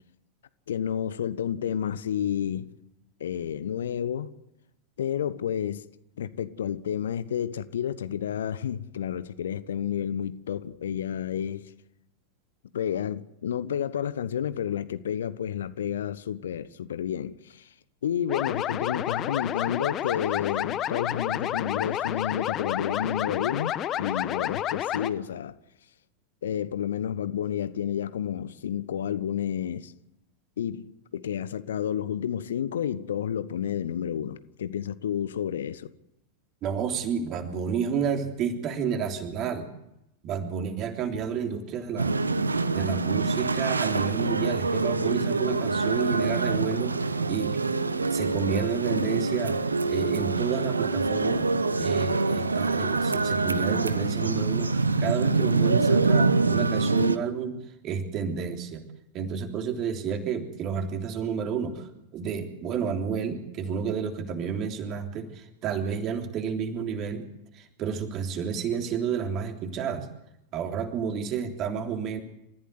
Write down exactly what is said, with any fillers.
que no suelta un tema así eh, nuevo, pero pues respecto al tema este de Shakira, Shakira, claro, Shakira está en un nivel muy top, ella es, pega, no pega todas las canciones, pero la que pega pues la pega súper, súper bien. Y bueno, sí, o sea, eh, por lo menos Bad Bunny ya tiene ya como cinco álbumes y que ha sacado los últimos cinco y todos lo pone de número uno. ¿Qué piensas tú sobre eso? No, sí, Bad Bunny es un artista generacional. Bad Bunny ha cambiado la industria de la, de la música a nivel mundial. Es que Bad Bunny saca una canción y genera revuelo y se convierte en tendencia eh, en todas las plataformas. eh, está, eh, se, se convierte en tendencia número uno. Cada vez que Bad Bunny saca una canción, un álbum, es tendencia. Entonces, por eso te decía que, que los artistas son número uno. De, bueno, Anuel, que fue uno de los que también mencionaste, tal vez ya no esté en el mismo nivel, pero sus canciones siguen siendo de las más escuchadas. Ahora, como dices, está más o menos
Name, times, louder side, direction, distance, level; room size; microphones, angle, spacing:
voice 1, 0.7-2.7 3.2-4.3 5.0-5.8 6.2-11.7 12.7-17.7 18.0-25.5 26.4-29.9 30.6-35.9, left 9 dB, 65° left, 1.1 m, -30 dB
sound 1, 18.3-25.1, left 11 dB, 30° left, 1.1 m, -30 dB
voice 2, 36.6-39.7 40.2-42.1 42.7-46.9 47.3-47.6 48.1-49.6 49.9-57.6 57.8-58.9 59.1-61.9 62.1-67.3 67.5-70.1 70.5-72.2, right 7 dB, 35° right, 3.4 m, -30 dB
sound 2, 42.0-57.2, right 3 dB, 80° right, 1.1 m, -25 dB
28.5 x 15.0 x 8.0 m
figure-of-eight pair, 90°, 0 cm